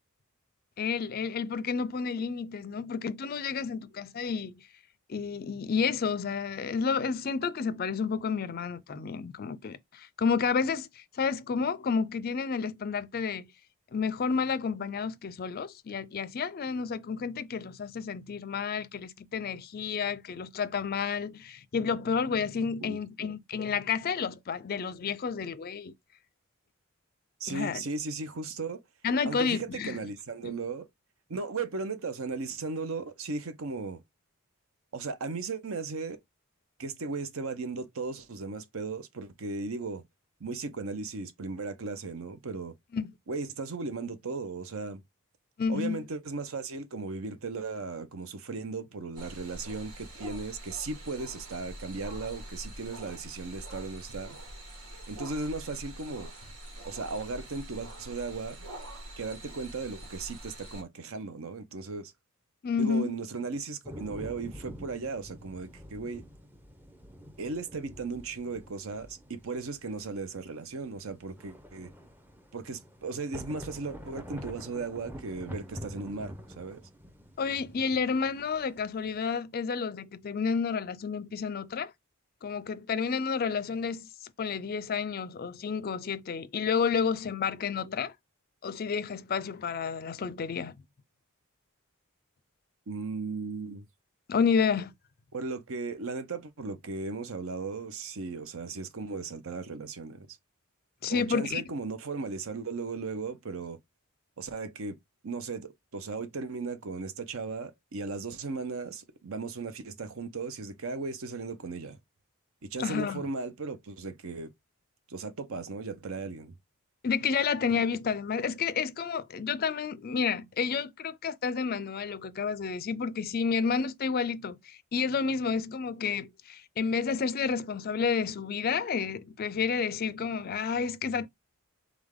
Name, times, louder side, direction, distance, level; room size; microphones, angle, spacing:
voice 1, 0.8-4.6 5.1-10.9 11.2-13.5 13.9-25.9 27.5-27.8 29.0-30.0 42.9-43.1 45.6-46.0 62.6-63.2 77.4-81.9 82.4-84.1 84.4-88.1 88.6-90.7 94.3-94.9 101.0-101.6 112.8-113.2 117.0-131.3, left 5 dB, 40° left, 0.4 m, -30 dB
voice 2, 22.8-23.4 27.4-28.8 29.3-30.9 31.3-34.0 34.9-36.2 36.8-40.0 40.4-42.7 43.3-45.0 45.7-54.4 55.1-56.3 56.8-58.6 59.2-62.1 62.8-66.3 67.4-71.9 72.5-76.8 92.9-93.9 95.3-100.4 101.1-103.8 104.4-105.0 105.2-112.0 112.6-114.5 115.1-116.5, right 4 dB, 65° right, 0.7 m, -36 dB
sound 1, 49.2-60.8, right 1 dB, 80° right, 1.7 m, -44 dB
sound 2, 63.8-79.2, equal, 10° right, 0.5 m, -47 dB
3.6 x 3.5 x 3.6 m
head